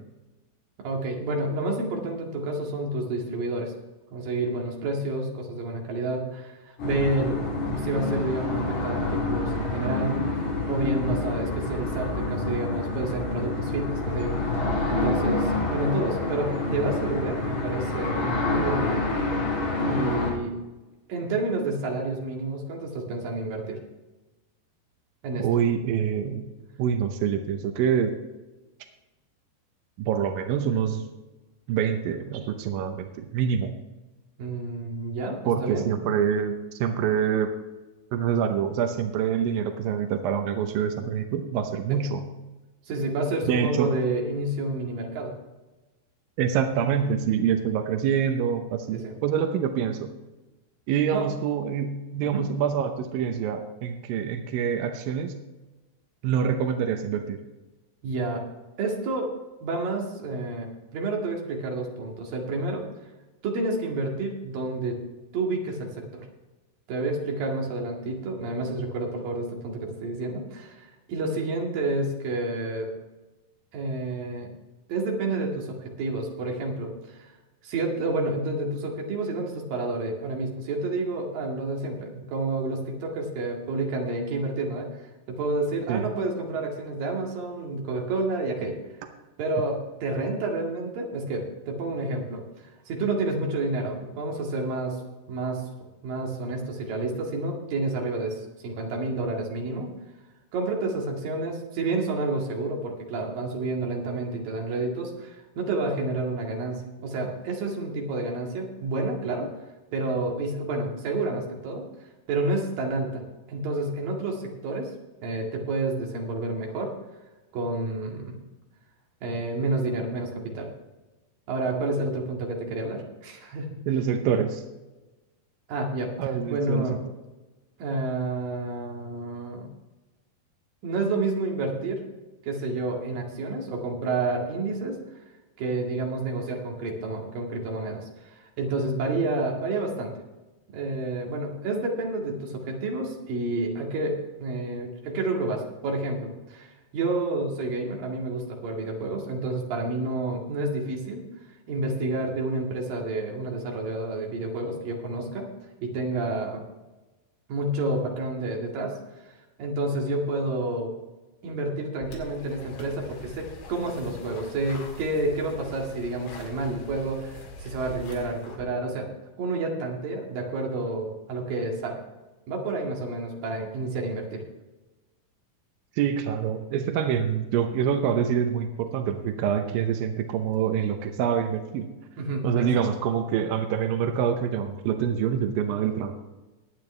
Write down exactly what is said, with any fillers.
Ok, bueno, lo más importante en tu caso son tus distribuidores. Conseguir buenos precios, cosas de buena calidad, ver si va a ser, digamos, venta de artículos en general, o bien vas a especializarte casi, digamos, puede ser en productos fitness, que te digo. Entonces, como todos, pero de base la idea me parece muy buena. Y en términos de salarios mínimos, ¿cuánto estás pensando invertir en esto? Uy, eh, uy, no sé, yo pienso que por lo menos unos veinte aproximadamente, mínimo, Mm, ¿ya? ¿Está porque bien? siempre, siempre es necesario, o sea, siempre el dinero que se necesita para un negocio de esa magnitud va a ser Sí. mucho. Sí, sí, va a ser, De supongo, hecho, de inicio un mini mercado. exactamente, sí, y después va creciendo, Sí, sí. así, pues es lo que yo pienso. Y digamos No. tú, eh, digamos, Ujú. basado en tu experiencia, ¿en qué, en qué acciones no recomendarías invertir? Ya, esto va más, eh, primero te voy a explicar dos puntos. El primero, tú tienes que invertir donde tú ubiques el sector. Te voy a explicar más adelantito, además recuerda por favor de este punto que te estoy diciendo. Y lo siguiente es que eh, es depende de tus objetivos. Por ejemplo, si yo te- bueno, de, de tus objetivos y dónde estás parado ahora ahora mismo. Si yo te digo ah, lo de siempre, como los TikTokers que publican de en qué invertir, ¿no? Te puedo decir, ah, no puedes Sí. comprar acciones de Amazon, Coca-Cola y aquello. Pero, ¿te renta realmente? Es que, te pongo un ejemplo. Si tú no tienes mucho dinero, vamos a ser más, más, más honestos y realistas. Si no tienes arriba de cincuenta mil dólares mínimo, cómprate esas acciones. Si bien son algo seguro, porque claro, van subiendo lentamente y te dan réditos, no te va a generar una ganancia. O sea, eso es un tipo de ganancia buena, claro, pero, y bueno, segura más que todo, pero no es tan alta. Entonces, en otros sectores eh, te puedes desenvolver mejor con eh, menos dinero, menos capital. Ahora, ¿cuál es el otro punto que te quería hablar? De los sectores. Ah, ya. A ver, de los sectores. Bueno, ah, no es lo mismo invertir, qué sé yo, en acciones o comprar índices que, digamos, negociar con criptomo- con criptomonedas. Entonces, varía, varía bastante. Eh, bueno, es depende de tus objetivos y a qué, eh, a qué rubro vas. Por ejemplo, yo soy gamer, a mí me gusta jugar videojuegos, entonces para mí no, no es difícil investigar de una empresa, de una desarrolladora de videojuegos que yo conozca y tenga mucho background de- detrás. Entonces yo puedo invertir tranquilamente en esta empresa porque sé cómo hacen los juegos, sé qué, qué va a pasar si, digamos, sale mal el juego, si se va a llegar a recuperar. O sea, uno ya tantea de acuerdo a lo que sabe. Va por ahí más o menos para iniciar a invertir. Sí, claro. Es que también, yo, eso que acabas de decir es muy importante porque cada quien se siente cómodo en lo que sabe invertir. Ujú, Entonces, digamos, exacto. como que a mí también un mercado que me llama mucho la atención es el tema del RAM.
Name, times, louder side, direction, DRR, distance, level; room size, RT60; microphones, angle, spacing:
voice 1, 0.8-3.7 4.1-10.2 10.7-19.0 19.8-20.5 21.1-23.8 25.2-25.5 34.4-36.1 41.9-42.0 42.9-45.3 48.9-49.1 51.1-51.2 52.2-52.4 58.0-58.4 58.8-59.3 59.6-62.8 63.4-65.0 65.3-66.3 66.9-72.9 73.7-74.5 74.9-77.3 77.6-88.7 89.4-92.4 92.9-95.0 95.3-95.6 96.0-99.9 100.5-106.8 107.0-109.5 109.9-111.9 112.3-113.2 113.5-114.9 115.2-116.9 117.5-118.3 119.2-120.7 121.5-123.8 125.7-127.0 127.8-129.7 130.8-132.0 132.5-135.0 135.6-140.1 140.7-151.2 151.7-155.5 155.8-156.6 157.5-158.9 159.6-160.9 161.4-169.1 169.4-172.0 172.5-174.4 182.2-182.7, right 2 dB, 55° right, 0 dB, 3.5 m, -29 dB
Traffic heard from apartment interior, 6.8-20.3, left 2 dB, 55° left, 6.6 m, -28 dB
voice 2, 25.4-26.5 26.8-28.1 30.0-31.0 31.7-33.8 35.5-37.5 38.1-42.2 43.5-43.9 46.4-50.1 50.9-55.4 56.2-57.4 85.9-86.1 123.9-124.6 126.2-127.0 176.0-181.9 182.4-186.3, right 8 dB, 80° right, 6 dB, 2.1 m, -26 dB
sound 1, 162.0-168.6, left 1 dB, 85° left, 4.6 m, -43 dB
20.5 x 8.8 x 3.3 m, 1.1 s
omnidirectional pair, 5.2 m